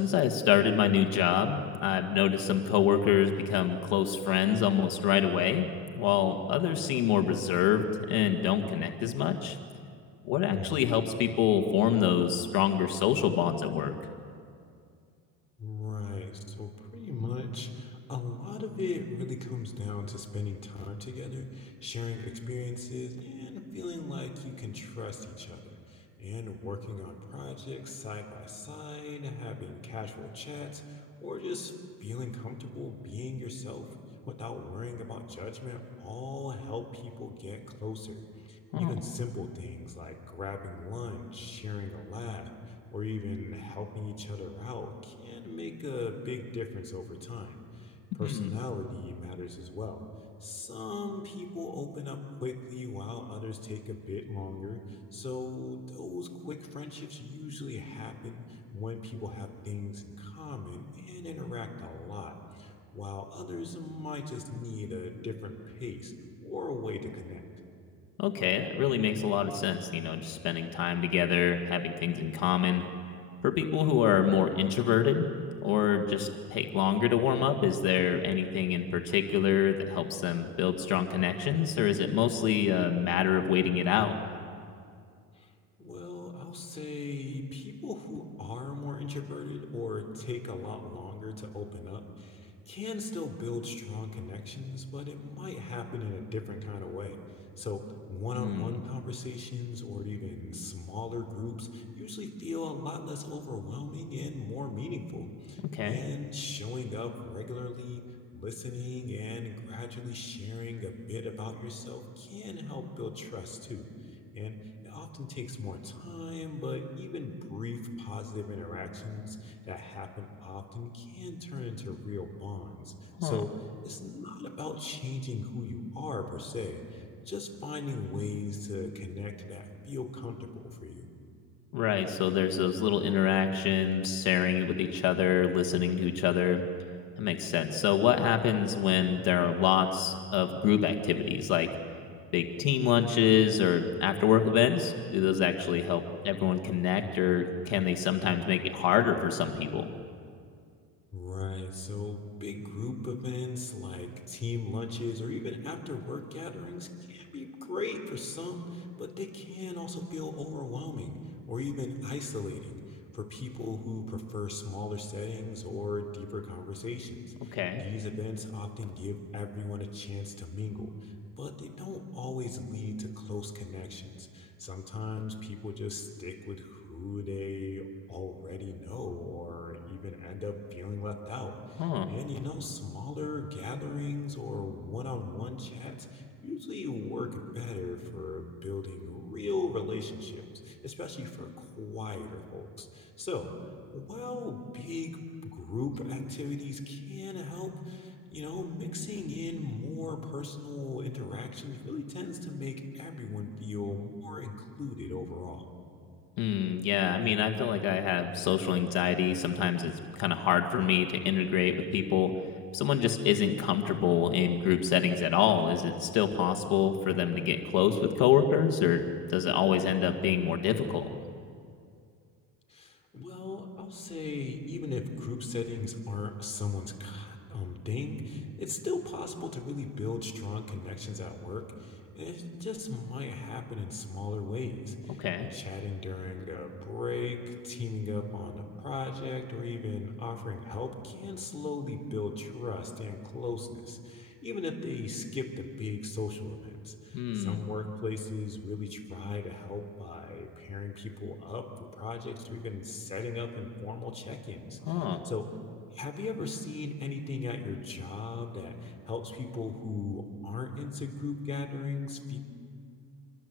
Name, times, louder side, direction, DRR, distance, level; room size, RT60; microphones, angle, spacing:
voice 1, 0.0-5.7 6.0-9.6 10.2-13.9 38.7-38.9 48.2-48.5 68.2-72.8 73.4-75.3 75.6-84.1 98.3-98.7 105.7-106.0 123.2-123.4 131.7-136.6 137.2-141.7 142.3-149.9 167.5-167.8 181.8-182.1 206.4-209.9 210.2-212.3 212.7-219.0 219.3-221.1 235.2-235.5 247.1-247.6 254.9-255.2, left 10 dB, 80° left, 4 dB, 2.0 m, -26 dB
voice 2, 10.5-10.8 15.6-31.7 32.0-34.0 34.2-50.0 50.4-66.1 66.4-67.4 85.3-85.5 85.8-108.0 108.3-114.6 114.8-131.1 138.9-139.3 151.1-193.5 193.9-205.7 222.7-255.5 255.9-262.4, left 4 dB, 15° left, 3 dB, 3.3 m, -38 dB
26.5 x 24.0 x 8.0 m, 2.3 s
cardioid pair, 145°, 36 cm